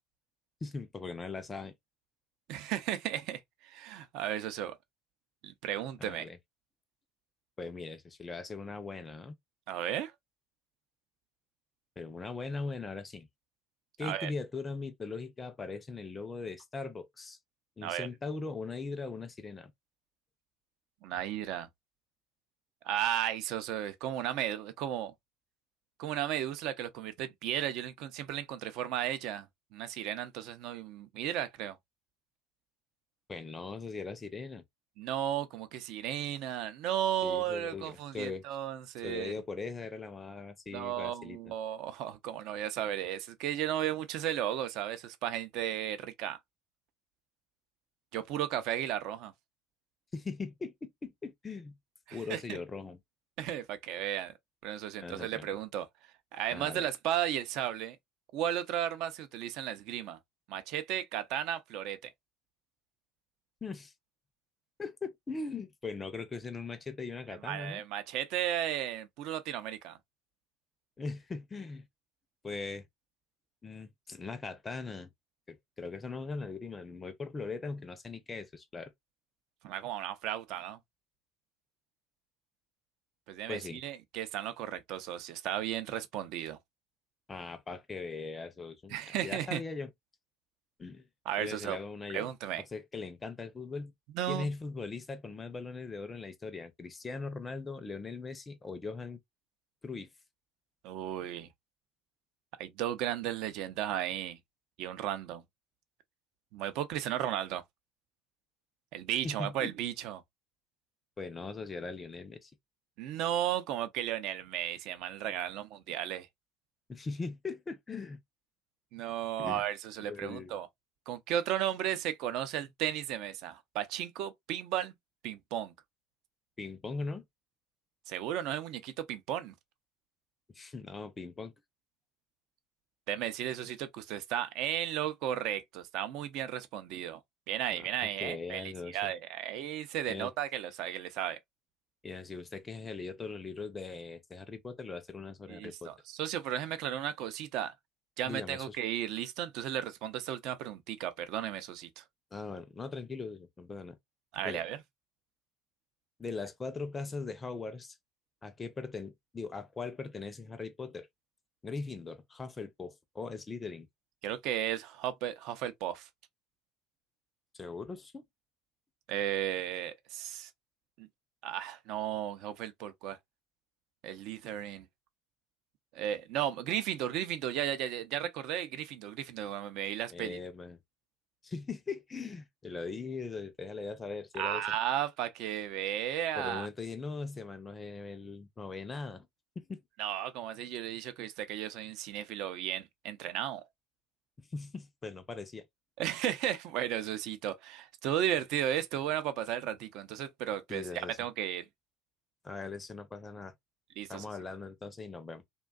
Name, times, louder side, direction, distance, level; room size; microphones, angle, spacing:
voice 1, 0.6-1.7 6.0-6.4 7.6-9.3 12.0-13.3 14.0-17.4 17.8-19.7 33.3-34.6 37.2-38.4 39.0-41.5 50.1-51.8 52.1-53.0 55.0-55.5 56.5-56.9 63.6-63.9 64.8-67.8 71.0-71.9 72.4-72.8 73.6-75.1 75.5-78.9 83.5-83.8 87.3-89.9 90.8-91.0 91.4-92.3 92.7-93.9 94.3-99.2 99.8-100.1 109.2-109.7 111.2-112.5 116.9-118.2 119.4-119.6 120.0-120.6 126.6-127.2 130.5-131.5 137.7-137.8 138.2-139.1 140.1-140.3 142.0-145.9 148.3-148.8 152.3-154.0 154.4-154.6 156.2-158.0 158.4-161.1 161.6-163.9 167.5-168.3 180.1-180.8 181.4-184.7 186.4-189.3 189.6-189.8 194.5-195.6 200.7-201.2 202.4-203.5 204.1-205.4, left 4 dB, 25° left, 0.5 m, -40 dB
voice 2, 2.5-4.8 5.4-6.3 9.7-10.1 14.0-14.3 17.8-18.1 21.0-21.7 22.8-25.1 26.0-29.5 29.7-31.8 35.0-39.4 40.7-46.4 48.1-49.3 52.1-52.4 53.4-54.3 54.6-55.9 56.3-58.0 58.3-60.2 60.5-62.1 67.4-70.0 79.6-80.8 83.3-86.6 88.9-89.6 91.3-91.8 92.1-92.6 94.1-94.5 100.8-101.5 102.6-104.4 104.8-105.4 106.5-107.6 108.9-110.2 113.0-116.3 118.9-120.7 121.1-124.9 125.2-125.7 128.1-129.5 133.1-137.2 137.5-141.4 145.5-147.7 148.2-152.0 154.3-154.8 164.2-166.1 169.1-170.5 171.0-171.1 171.4-173.2 174.0-174.9 175.9-180.4 184.4-186.7 190.0-193.6 196.0-201.7 204.0-204.3, right 11 dB, 65° right, 0.4 m, -34 dB
2.5 x 2.2 x 2.2 m
hypercardioid pair, 70°, 0 cm